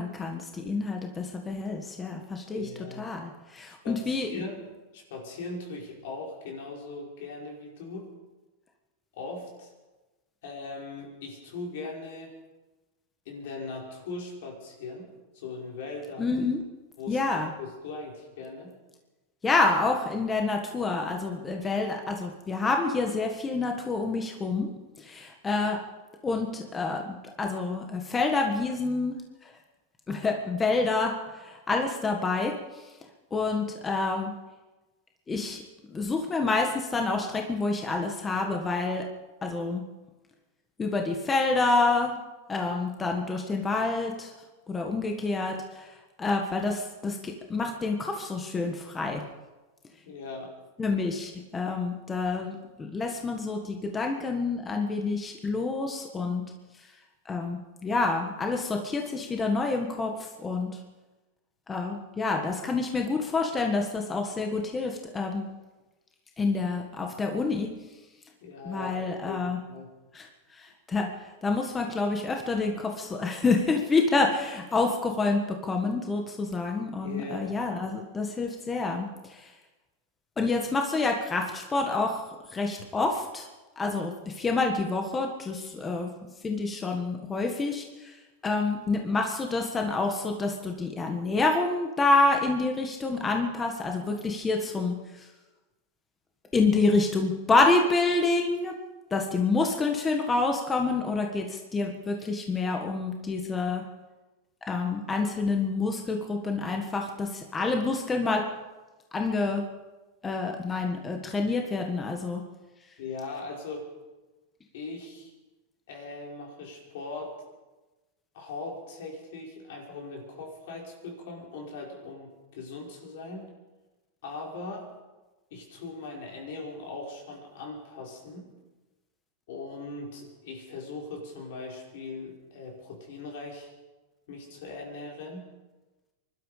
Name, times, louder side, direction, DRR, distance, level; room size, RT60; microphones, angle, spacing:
voice 1, 0.0-2.7 3.0-4.4 16.2-16.6 17.1-17.5 19.4-24.7 25.0-25.8 26.2-29.2 29.4-29.5 30.1-32.9 33.3-34.3 35.3-35.6 35.9-39.0 39.4-39.8 40.8-42.2 42.5-44.3 44.7-49.2 50.8-56.4 57.2-60.7 61.7-65.4 66.4-67.7 68.6-69.6 70.1-71.1 71.4-79.5 80.4-83.5 83.8-86.1 86.4-88.1 88.4-95.3 96.5-98.7 99.1-103.8 104.7-108.4 109.1-109.6 110.2-112.4, left 3 dB, 15° left, 3 dB, 1.5 m, -28 dB
voice 2, 2.5-3.1 3.7-8.1 9.2-9.7 10.4-12.3 13.2-16.3 17.0-18.8 31.7-31.9 50.0-50.5 68.4-69.9 77.0-77.6 113.0-113.9 114.7-115.3 115.9-117.5 118.3-123.5 124.2-124.9 125.5-128.5 129.5-133.7 134.3-135.5, left 3 dB, 70° left, -1 dB, 5.0 m, -40 dB
24.0 x 12.0 x 5.0 m, 1.1 s
supercardioid pair, 135°, 0 cm